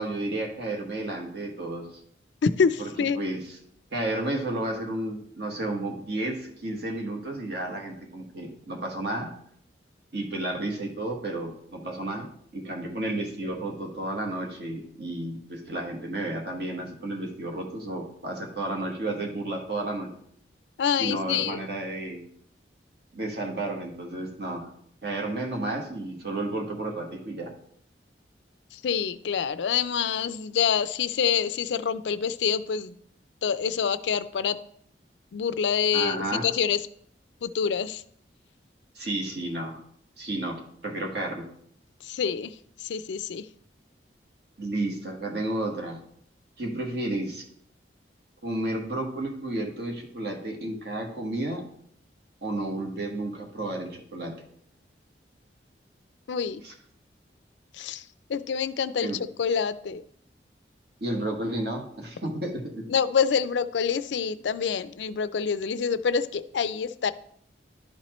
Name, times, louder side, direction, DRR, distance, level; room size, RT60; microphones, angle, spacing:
voice 1, 0.0-1.9 2.8-3.6 3.9-9.3 10.1-20.1 21.0-22.2 23.1-24.7 25.0-27.5 35.9-36.5 38.9-39.8 40.2-41.5 44.6-46.0 46.6-47.4 48.4-51.7 52.4-54.4 56.6-56.7 59.0-59.2 61.0-62.8, right 1 dB, 65° right, 1 dB, 1.4 m, -32 dB
voice 2, 2.4-3.2 20.8-21.6 28.7-33.0 33.4-34.6 35.3-36.8 37.4-38.0 42.0-42.5 42.8-43.5 56.3-56.6 57.7-58.0 58.3-59.1 59.4-60.0 62.9-67.1, left 7 dB, 80° left, 14 dB, 0.4 m, -26 dB
11.5 x 4.3 x 3.0 m, 0.66 s
head